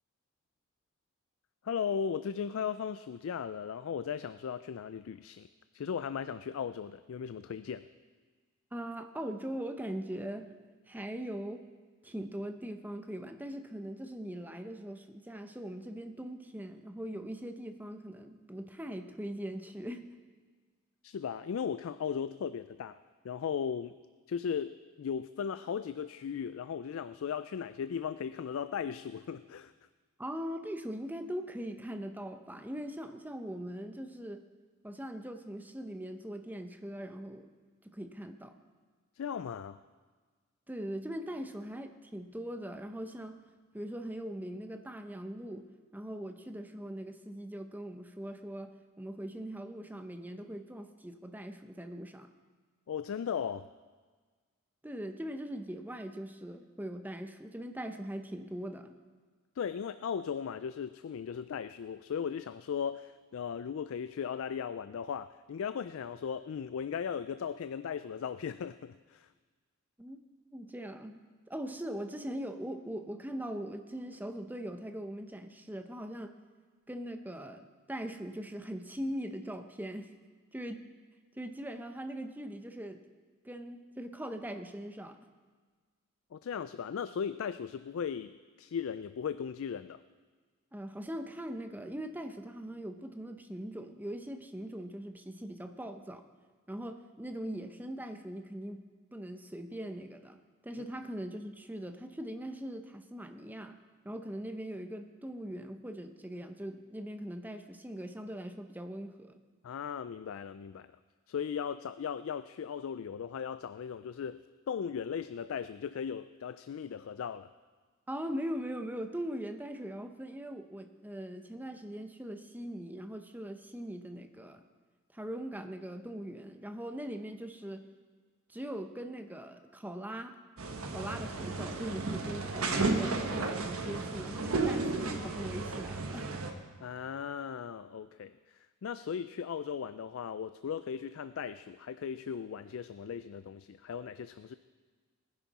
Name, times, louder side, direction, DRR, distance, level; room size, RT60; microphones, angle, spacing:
voice 1, 1.6-5.5 5.7-7.8 21.0-23.0 23.2-23.9 24.3-29.7 39.1-39.8 52.9-53.7 59.6-69.3 86.3-90.0 109.6-110.9 111.3-117.5 136.8-144.6, left 7 dB, 65° left, 13 dB, 0.3 m, -37 dB
voice 2, 8.7-10.5 10.9-11.6 12.0-20.1 30.2-34.5 34.8-37.5 37.8-38.5 40.7-43.4 43.7-45.7 45.9-52.3 54.8-59.0 70.0-70.2 70.5-71.2 71.5-76.3 76.9-80.1 80.5-80.8 81.4-83.0 83.4-85.2 90.7-96.3 96.7-100.4 100.6-103.8 104.0-109.3 118.1-124.6 125.1-127.8 128.5-130.4 130.9-136.3, equal, 10° right, 7 dB, 0.6 m, -41 dB
sound 1, 130.6-136.5, right 3 dB, 85° right, 1.2 m, -33 dB
19.5 x 10.5 x 4.1 m, 1.5 s
head